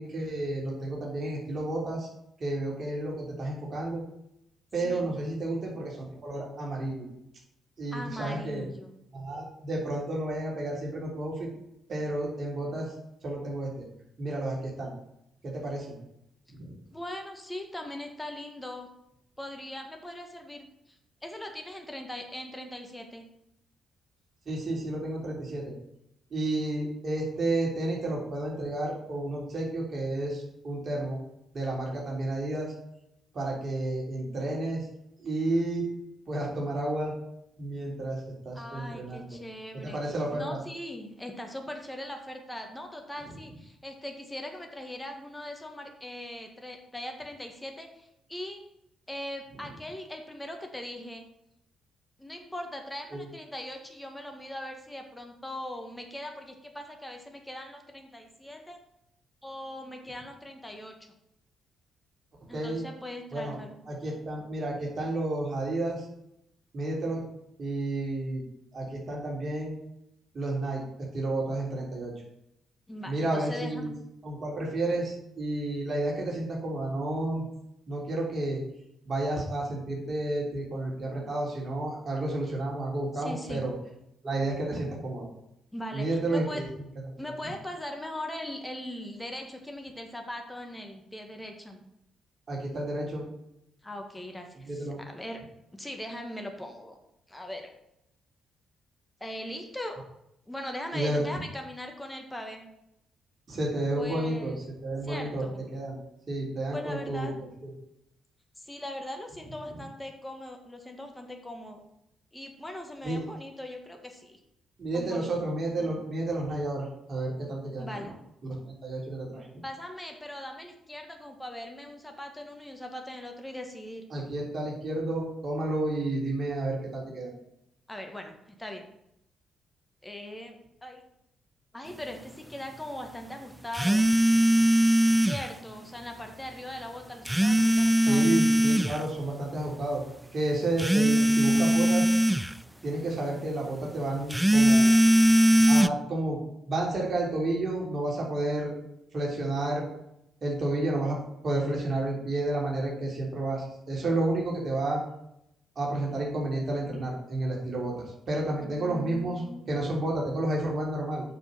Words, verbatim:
que lo tengo también en estilo botas, que veo que es lo que te estás enfocando, pero no Sí, sé si te guste porque son de color amarillo. Y tú sabes que amarillo. ajá, de pronto no vayan a pegar siempre con tu outfit, pero en botas solo tengo este. Míralos, aquí están. ¿Qué te parecen? Bueno, sí, también está lindo. Podría, me podría servir. Ese lo tienes en treinta en treinta y siete. Sí, sí, sí, lo tengo en treinta y siete. Y este tenis te lo puedo entregar con un obsequio que es un termo de la marca también Adidas para que entrenes y puedas tomar agua mientras estás Ay, qué entrenando. ¿Qué te chévere. parece la No, oferta? sí, está súper chévere la oferta. No, total, sí. Este, quisiera que me trajeras uno de esos mar- eh, tre- talla treinta y siete y eh, aquel, el primero que te dije. No importa, tráemelo en treinta y ocho y yo me lo mido a ver si de pronto me queda, porque es que pasa que a veces me quedan los treinta y siete o me quedan los treinta y ocho. Ok, Entonces puedes bueno, traérmelo. aquí están, mira, aquí están los Adidas, mídetelos y aquí están también los Nike, estilo botas en treinta y ocho. Vale, Mira, a ver entonces si déjame. con cuál prefieres y la idea es que te sientas cómoda, no, no quiero que vayas a sentirte te- con el pie apretado, sino algo solucionamos, algo Sí, buscamos, pero sí. la idea es que te sientas cómoda. Vale. Mídetelo ¿Me y puede, y que te me sientas puedes cómoda. pasar mejor el, el derecho? Es que me quité el zapato en el pie derecho. Aquí está el derecho, Ah, ok, gracias. mídetelo. A ver, sí, déjame, me lo pongo. A ver. Eh, ¿listo? Bueno, Y déjame, de- déjame caminar con él para ver. se te ven bonitos, se Pues, te ven bonitos, te cierto. quedan, sí, te dan Pues la con tu verdad, perfil. sí, la verdad lo siento bastante cómodo, lo siento bastante cómodo. Y bueno, se me ven Mí- bonitos, yo creo que sí. Son Mídete los otros, bonitos. mídete los, mídete los Nike ahora, a ver qué tal te quedan Vale. con los treinta y ocho que te traje. Pásame, pero dame la izquierda como para verme un zapato en uno y un zapato en el otro y decidir. Aquí está al izquierdo, tómalo y dime a ver qué tal te quedan. A ver, bueno, está bien. Eh, ay. Ay, pero este sí queda como bastante ajustado. Cierto, o sea, en la parte de arriba de la bota lo siento bastante ajustado. Sí, sí, claro, son bastante ajustados. Que ese, el- si buscas botas, tienes que saber que las botas te van como, a- como van cerca del tobillo, no vas a poder flexionar el tobillo, no vas a poder flexionar el pie de la manera en que siempre lo haces. Eso es lo único que te va a presentar inconveniente al entrenar en el estilo botas. Pero también tengo los mismos que no son botas, tengo los Air Force One normal.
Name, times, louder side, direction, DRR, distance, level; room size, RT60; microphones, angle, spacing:
voice 1, 0.0-2.1 2.4-4.0 4.7-7.1 7.8-8.7 9.1-11.5 11.9-12.9 13.2-13.9 14.2-14.9 15.4-16.0 16.5-16.7 24.5-25.7 26.3-31.2 31.5-32.7 33.3-34.8 35.2-35.9 36.3-37.1 37.6-39.4 39.8-40.6 53.1-53.3 62.5-62.8 63.3-63.6 63.9-66.0 66.7-67.2 67.6-68.4 68.7-69.8 70.3-70.8 71.1-72.1 73.1-73.9 74.2-77.4 77.9-78.6 79.1-83.7 84.2-85.3 85.9-86.7 92.5-93.3 94.7-95.0 100.9-101.2 103.5-104.6 104.8-105.5 105.7-106.0 106.3-107.3 113.0-113.2 114.8-118.1 118.4-119.5 124.1-127.3 138.0-140.0 140.3-142.0 142.8-144.9 145.7-146.4 146.7-148.8 149.1-149.9 150.4-151.2 151.4-155.0 155.8-159.4 159.7-161.2, right 2 dB, 40° right, -2 dB, 3.5 m, -31 dB
voice 2, 4.8-5.1 7.9-8.9 16.9-18.9 19.4-23.3 38.5-48.6 49.1-51.2 52.2-58.8 59.4-61.1 62.5-63.8 72.9-73.9 83.1-83.6 85.7-86.6 87.2-91.8 93.8-95.4 95.7-97.0 97.3-97.7 99.2-100.0 100.5-102.7 104.0-104.6 105.0-105.6 106.7-107.3 108.6-111.8 112.3-114.4 114.9-115.3 117.8-118.2 119.6-124.0 127.9-128.9 130.0-130.6 130.8-131.0 131.7-134.1 135.2-138.3 158.6-159.7, left 1 dB, 10° left, 3 dB, 1.8 m, -40 dB
sound 1, 133.7-135.5 137.3-139.0 140.8-142.5 144.3-145.9, equal, 5° right, 0.4 m, -21 dB
7.7 x 6.7 x 5.8 m, 0.80 s
figure-of-eight pair, 40°, 0 cm